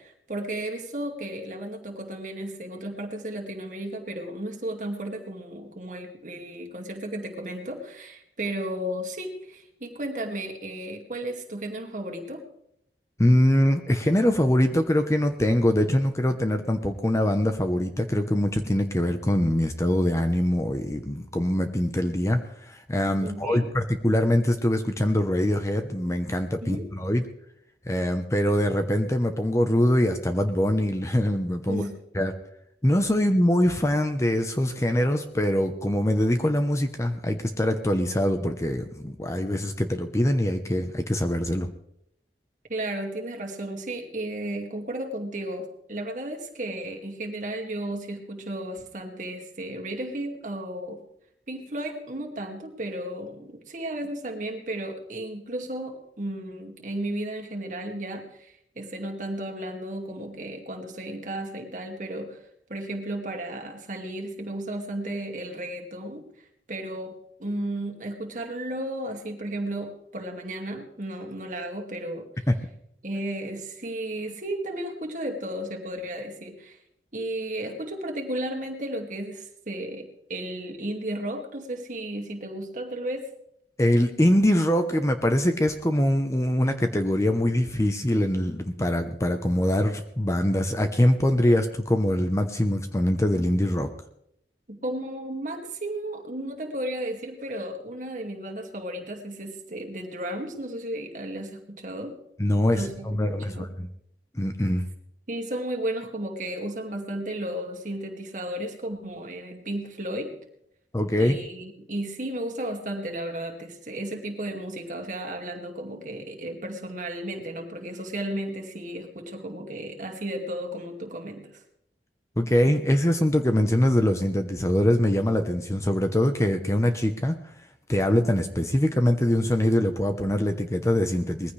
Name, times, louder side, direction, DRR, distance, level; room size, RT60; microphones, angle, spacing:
voice 1, 0.0-12.4 23.2-23.7 26.6-26.9 31.7-32.0 42.7-51.0 51.5-62.4 62.7-66.3 66.7-67.1 67.4-72.5 73.0-76.8 77.1-83.3 94.7-102.2 102.7-103.7 105.3-110.4 111.2-121.6, right 1 dB, 45° right, 3 dB, 2.3 m, -34 dB
voice 2, 13.2-27.2 27.9-31.8 32.1-32.3 32.8-41.7 83.8-93.9 102.4-103.9 104.3-104.9 110.9-111.4 122.4-127.5 127.9-131.5, left 1 dB, 15° left, 7 dB, 0.9 m, -23 dB
20.5 x 15.0 x 3.3 m, 0.76 s
head